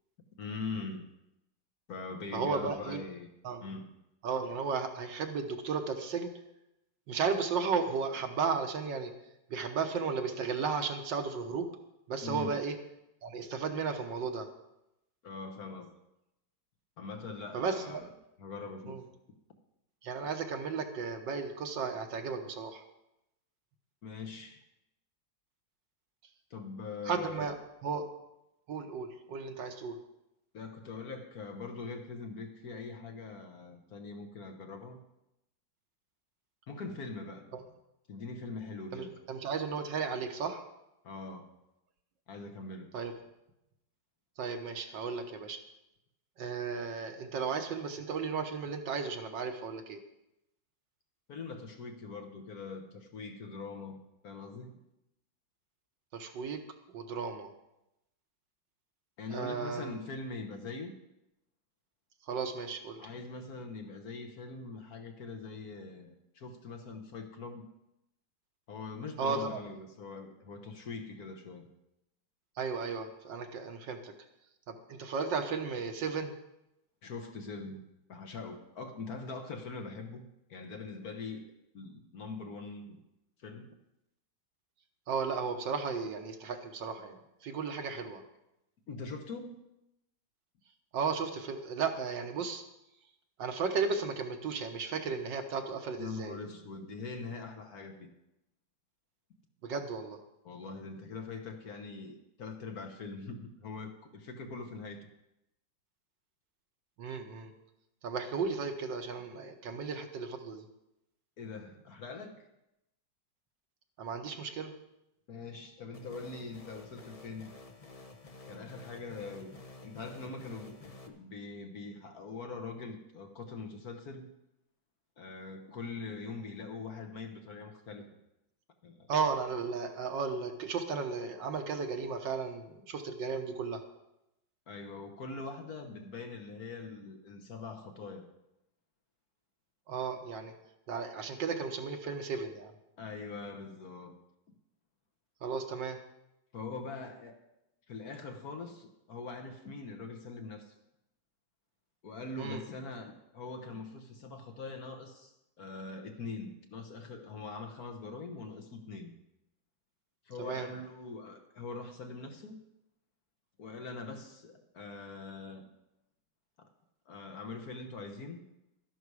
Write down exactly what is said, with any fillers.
امم فهو فبيعرف بقى بقى ايه، ايه. اه امم اه يعني هو هيحب الدكتورة بتاعت السجن. مش عارف بصراحة هو هو حبها علشان يعني بيحبها فين، ولا بيستغلها عشان تساعده في الهروب. بس هو بقى امم ايه، يعني استفاد منها في الموضوع ده. اه فاهم قصدك. عامة لا، فبس يعني ه- هجرب اشوف. مم. يعني انا عايز اكمل لك آه، باقي القصة هتعجبك بصراحة. ماشي. طب لحد آه، ما هو، قول قول قول اللي انت عايز تقوله. لا كنت اقول لك آه، برضو غير بريزن بريك في اي حاجة تانية ممكن اجربها؟ ممكن فيلم بقى، طب تديني فيلم حلو انت مش كده. انت مش عايز ان هو يتحرق عليك، صح؟ اه، عايز اكمله. طيب. طيب ماشي، هقول لك يا باشا. آه، انت لو عايز فيلم، بس انت قول لي نوع الفيلم اللي انت عايزه عشان ابقى عارف اقول لك ايه. فيلم تشويقي برضو كده، تشويقي دراما، فاهم قصدي؟ تشويق ودراما. يعني اقول لك مثلا آه فيلم يبقى زيه. خلاص ماشي، قول لي. عايز مثلا يبقى زي فيلم حاجة كده، زي شفت مثلا فايت كلوب. هو مش اه دراما طبعا. قوي، بس هو هو تشويقي كده شوية. ايوه ايوه، انا ك... انا فهمتك. طب انت اتفرجت على فيلم سيفن؟ شفت سيفن، بعشقه أكتر. انت عارف ده اكتر فيلم بحبه، يعني ده بالنسبة لي نمبر وان فيلم. اه لا، هو بصراحة يعني يستحق بصراحة، يعني في كل حاجة حلوة. انت شفته؟ اه شفت فيلم، لا آه، يعني بص، انا اتفرجت عليه بس ما كملتوش، يعني مش فاكر النهاية بتاعته قفلت يا ازاي. نهار اسود، دي هي النهاية احلى حاجة فيه. بجد والله. والله ده انت كده فايتك يعني تلات ارباع الفيلم. هو الفكرة كله في نهايته. امم امم. طب احكيهولي طيب كده عشان أنا- كمل لي الحتة اللي فاضلة دي. ايه ده، احرق لك؟ انا ما عنديش مشكلة. ماشي. طب انت قول لي انت وصلت لفين. كان اخر حاجه، انت عارف ان هما كانوا بي... بيحققوا ورا راجل قاتل متسلسل. آه كل يوم بيلاقوا واحد ميت بطريقه مختلفه. اه انا ال- اه ال- شفت انا اللي عمل كذا جريمة فعلا، شفت الجرائم دي كلها. ايوه، وكل واحده بتبين اللي هي ال- السبع خطايا. اه يعني ده عشان كده كانوا مسمينه فيلم سيفن يعني. ايوه بالظبط. خلاص تمام. فهو بقى في الاخر خالص هو عارف مين الراجل، سلم نفسه وقال له امم. بس انا، هو كان المفروض في السبع خطايا ناقص آه اتنين، ناقص اخر، هو عمل خمس جرائم وناقص له اتنين. فهو تمام. قال له، هو راح سلم نفسه وقال انا بس آه آه اعملوا فيها اللي انتوا عايزينه.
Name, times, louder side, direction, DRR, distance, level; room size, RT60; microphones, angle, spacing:
voice 1, 0.4-1.1 1.9-3.3 3.6-3.8 12.2-12.6 15.2-15.9 17.0-18.1 18.4-19.0 24.0-24.6 26.5-27.5 30.5-35.0 36.7-37.6 38.1-39.1 41.0-41.5 42.3-42.9 51.3-54.8 59.2-61.0 63.0-67.7 68.7-71.7 77.0-81.5 81.7-83.0 83.4-83.7 88.9-89.6 96.0-98.1 100.4-105.1 111.4-112.3 115.3-117.5 118.4-124.3 125.2-128.1 128.8-129.1 134.7-138.2 143.0-144.1 146.5-147.4 147.9-150.7 152.0-159.1 160.2-162.6 163.6-165.7 166.6-166.7 167.1-168.4, left 4 dB, 55° left, 5 dB, 1.6 m, -43 dB
voice 2, 2.3-3.0 3.4-3.6 4.2-6.3 7.1-9.1 9.5-11.7 12.1-12.8 13.2-14.5 17.5-17.8 18.9-19.0 20.0-22.8 27.1-27.6 27.8-28.0 28.7-30.0 38.9-40.6 42.9-43.1 44.4-45.6 46.4-50.0 56.1-56.6 56.9-57.5 59.3-59.9 62.3-63.0 69.2-69.6 72.6-74.1 74.7-76.3 85.1-88.2 90.9-92.6 93.4-96.4 99.6-100.2 107.0-107.5 108.0-110.7 114.0-114.7 129.1-133.8 139.9-140.5 140.9-142.7 145.4-146.0 152.4-152.6 160.4-160.7, right 5 dB, 75° right, 5 dB, 1.8 m, -34 dB
sound 1, 115.9-121.1, left 2 dB, 40° left, 0.5 m, -51 dB
12.5 x 11.0 x 4.8 m, 0.88 s
omnidirectional pair, 2.0 m